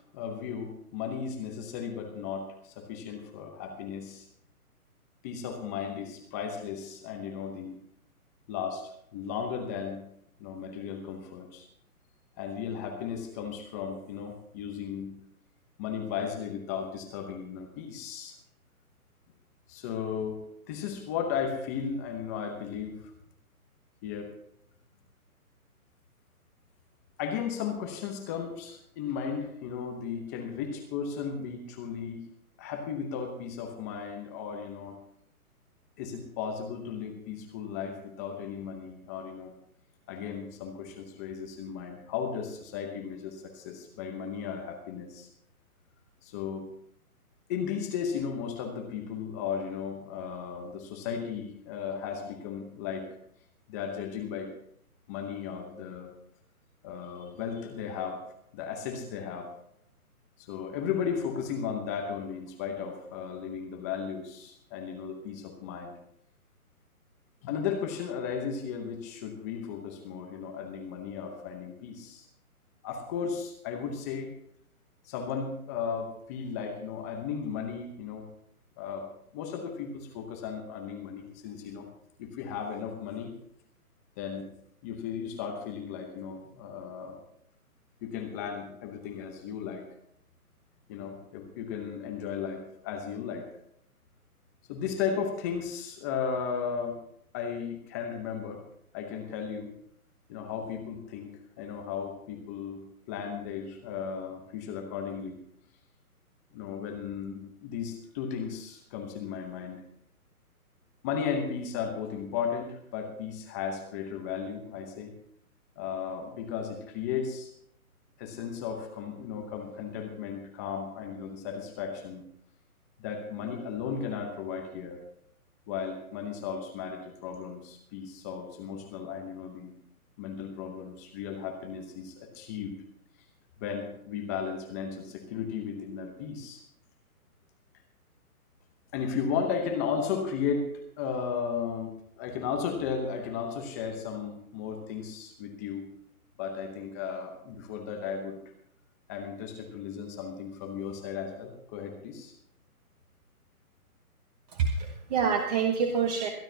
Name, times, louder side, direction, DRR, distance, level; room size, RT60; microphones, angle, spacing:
voice 1, 0.0-4.3 5.2-7.8 8.5-10.0 10.4-11.7 12.4-15.1 15.8-18.4 19.7-23.1 24.0-24.3 27.2-32.2 32.6-35.0 36.0-39.5 40.1-45.3 46.2-46.7 47.5-53.1 53.7-54.5 55.1-56.1 56.8-58.2 58.5-59.5 60.4-65.9 67.4-72.3 72.8-74.3 75.0-78.3 78.8-79.1 79.3-81.9 82.2-83.3 84.2-84.5 84.8-87.2 88.0-89.8 90.9-93.5 94.7-97.0 97.3-98.6 98.9-99.7 100.3-105.4 106.5-109.8 111.0-115.1 115.8-117.5 118.2-122.3 123.0-125.0 125.7-129.7 130.2-132.7 133.6-136.6 138.9-145.8 146.4-148.4 149.1-152.3, left 7 dB, 10° left, 4 dB, 0.8 m, -35 dB
voice 2, 154.5-156.3, right 6 dB, 25° right, 3 dB, 1.2 m, -27 dB
22.0 x 12.5 x 2.8 m, 0.72 s
hypercardioid pair, 150°, 46 cm